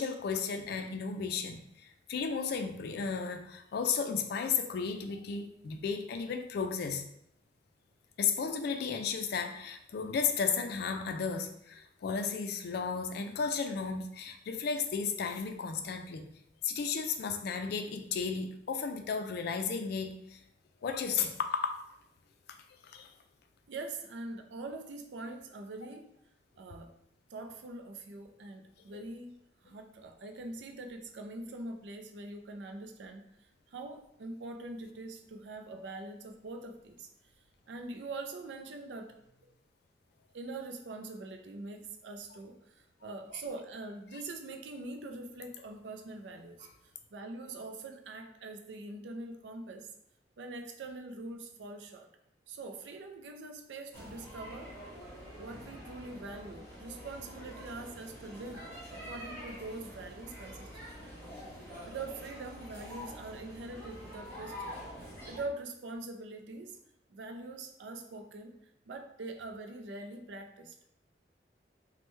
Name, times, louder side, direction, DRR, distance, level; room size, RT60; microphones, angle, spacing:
voice 1, 0.0-7.0 8.2-16.3 16.6-20.4 20.8-21.8 22.8-23.1, left 6 dB, 60° left, 6 dB, 0.3 m, -34 dB
voice 2, 23.7-26.1 26.6-26.9 27.3-29.3 29.6-33.3 33.7-37.1 37.7-39.5 40.3-46.7 47.1-49.9 50.4-52.1 52.5-54.7 55.4-61.1 61.8-64.8 65.3-66.8 67.1-68.6 68.9-70.8, right 2 dB, 75° right, 5 dB, 0.4 m, -43 dB
sound 1, 53.9-65.4, equal, 15° left, 1.2 m, -46 dB
3.1 x 2.1 x 3.2 m, 0.75 s
head